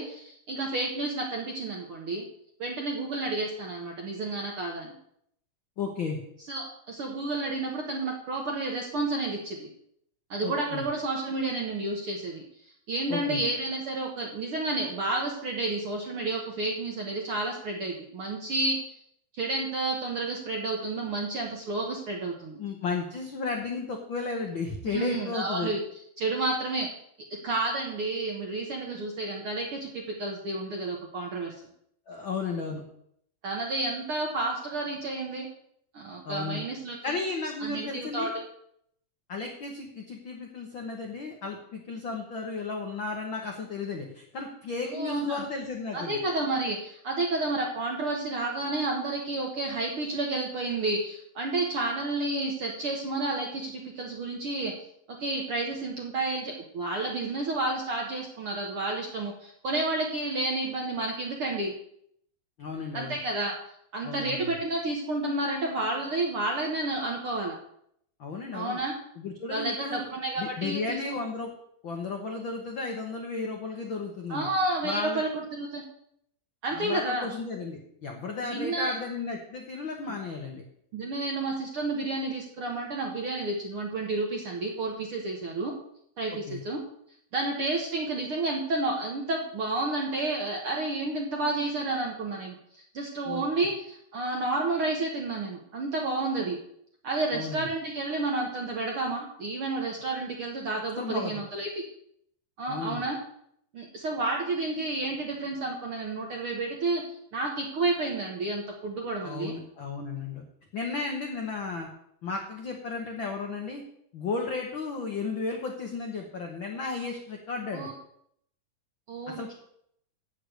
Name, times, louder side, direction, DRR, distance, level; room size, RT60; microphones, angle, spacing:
voice 1, 0.0-2.2 2.6-4.9 6.5-9.7 10.3-12.4 12.9-19.0 19.3-22.6 24.9-25.8 26.2-26.9 27.4-31.5 33.4-35.5 35.9-37.1 37.6-38.4 44.8-45.4 45.9-54.7 55.1-61.7 62.9-63.5 63.9-67.6 68.5-68.9 69.5-71.2 74.3-75.8 76.6-77.3 78.4-78.9 80.9-85.7 86.2-86.8 87.3-96.6 97.0-101.8 102.6-103.2 103.7-107.0 107.3-109.6 117.7-117.9 119.1-119.5, right 2 dB, 60° right, 0 dB, 1.5 m, -30 dB
voice 2, 5.8-6.2 10.4-10.8 13.1-13.4 22.6-25.7 32.1-32.8 36.2-36.6 37.0-38.3 39.3-46.2 62.6-63.2 64.0-64.5 68.2-68.8 69.2-70.0 70.4-71.5 71.8-74.5 74.8-75.2 76.7-80.6 86.3-86.6 93.3-93.4 97.3-97.6 101.0-101.4 102.7-103.0 109.2-110.4 110.7-111.9 112.2-113.8 114.1-117.9 119.3-119.5, left 4 dB, 70° left, 1 dB, 1.1 m, -34 dB
8.4 x 6.6 x 7.8 m, 0.70 s
omnidirectional pair, 4.1 m